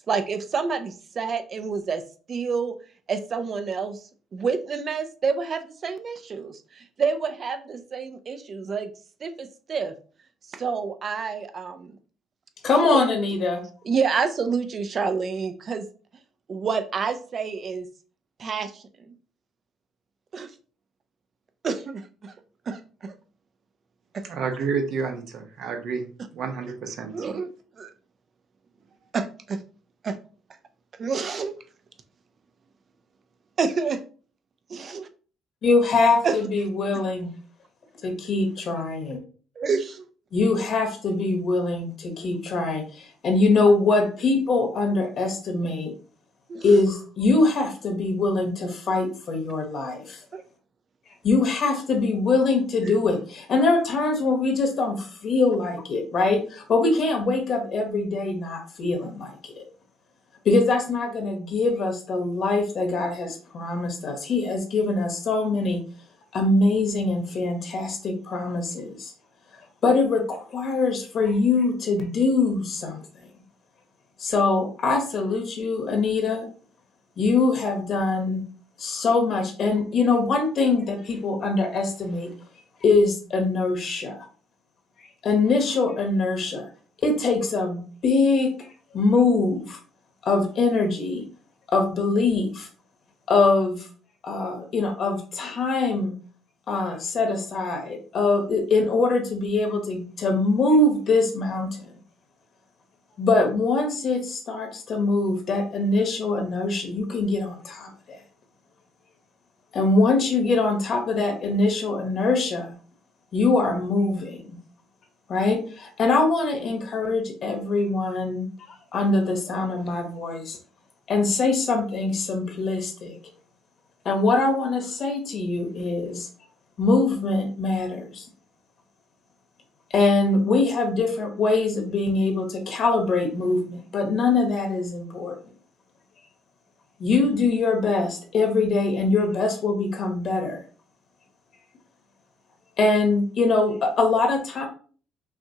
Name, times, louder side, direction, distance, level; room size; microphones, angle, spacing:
voice 1, 0.1-2.0 2.3-2.8 3.1-8.9 9.2-9.9 10.5-12.0 13.0-13.2 13.8-15.9 16.5-17.9 18.4-19.1 20.3-20.5 21.6-22.3 22.7-23.1 24.1-24.3 27.1-27.5 27.8-27.9 29.1-29.6 30.0-30.2 31.0-31.5 33.6-34.0 34.7-35.0 36.2-36.4 39.6-40.1 46.5-46.6 50.3-50.4 52.8-53.0, right 5 dB, 45° right, 0.5 m, -28 dB
voice 2, 12.6-13.6 35.6-37.3 38.0-39.2 40.3-45.9 46.6-50.2 51.2-59.6 60.4-65.8 66.3-69.1 69.8-73.0 74.2-76.5 77.2-78.4 78.8-82.3 82.8-84.2 85.2-86.7 87.0-89.8 90.2-91.2 91.7-92.7 93.3-93.9 94.2-96.1 96.7-101.8 103.2-108.2 109.7-112.7 113.3-114.6 115.3-118.5 118.9-120.6 121.1-123.1 124.0-126.3 126.8-128.3 129.9-135.4 137.0-140.6 142.8-144.7, left 3 dB, 50° left, 1.1 m, -23 dB
voice 3, 24.2-26.1 26.3-27.2, right 5 dB, 65° right, 0.9 m, -30 dB
5.7 x 2.4 x 2.8 m
cardioid pair, 105°, 0 cm